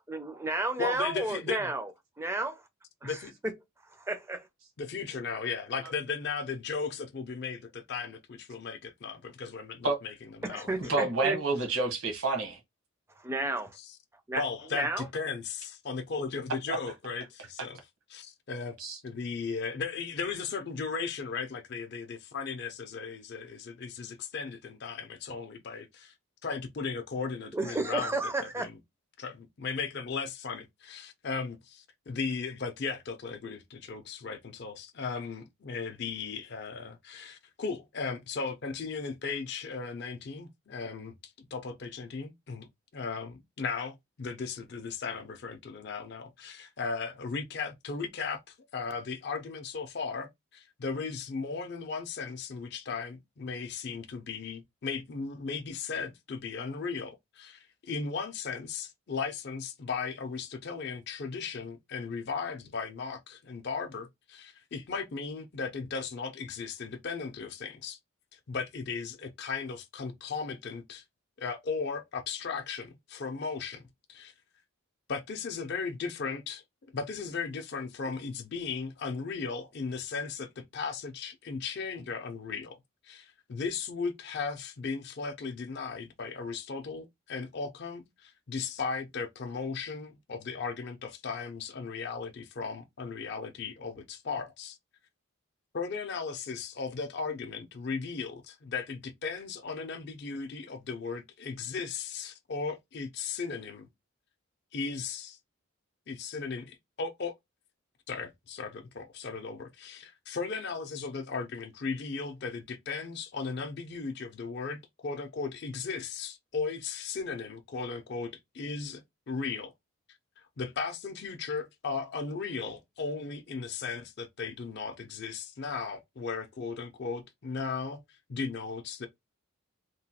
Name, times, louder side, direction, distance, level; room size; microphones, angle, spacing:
voice 1, 0.1-1.9 2.2-2.5 3.0-3.2 3.9-4.5 10.4-11.4 13.2-13.8 14.3-14.4 14.7-15.1 27.5-28.7, right 2 dB, 10° right, 0.4 m, -32 dB
voice 2, 0.8-1.7 3.0-3.3 4.8-10.1 10.4-11.1 14.4-17.8 18.1-18.8 19.0-26.1 26.4-28.8 29.2-42.7 42.9-68.0 68.3-71.0 71.4-74.3 75.1-76.6 76.9-82.8 83.0-94.8 95.7-103.9 104.7-105.4 106.1-107.3 108.1-119.7 120.6-129.1, left 5 dB, 50° left, 0.4 m, -36 dB
voice 3, 10.9-12.6 16.7-16.8 18.8-19.0, right 3 dB, 80° right, 1.0 m, -28 dB
2.9 x 2.2 x 2.8 m
head